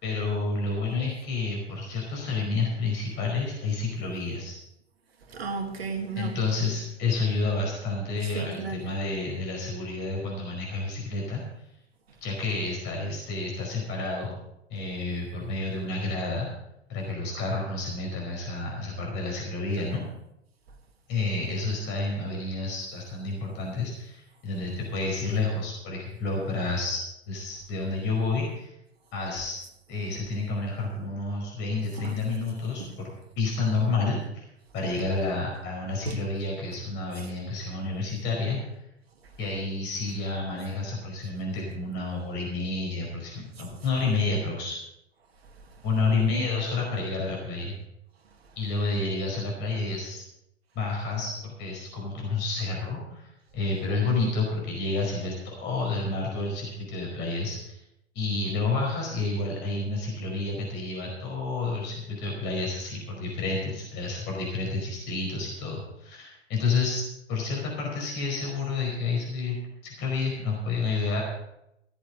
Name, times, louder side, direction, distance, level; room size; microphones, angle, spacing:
voice 1, 0.0-4.6 6.2-11.4 12.2-14.3 14.7-16.5 16.9-20.0 21.1-27.0 27.3-28.7 29.1-29.6 29.9-32.8 33.4-34.4 34.7-38.6 39.4-44.8 45.8-47.8 48.5-50.2 50.7-57.8 58.1-67.0 67.3-69.5 69.8-71.2, left 3 dB, 35° left, 5.0 m, -30 dB
voice 2, 5.2-6.8 8.2-9.0 12.1-12.2 20.7-20.8 30.2-30.3 31.9-32.3 32.8-33.0 36.0-36.3 36.6-36.8 37.2-37.3 39.1-39.4 43.6-43.7 44.0-44.1 45.3-45.9 48.2-48.6, right 4 dB, 65° right, 2.3 m, -37 dB
16.5 x 8.0 x 6.6 m
figure-of-eight pair, 100°, 33 cm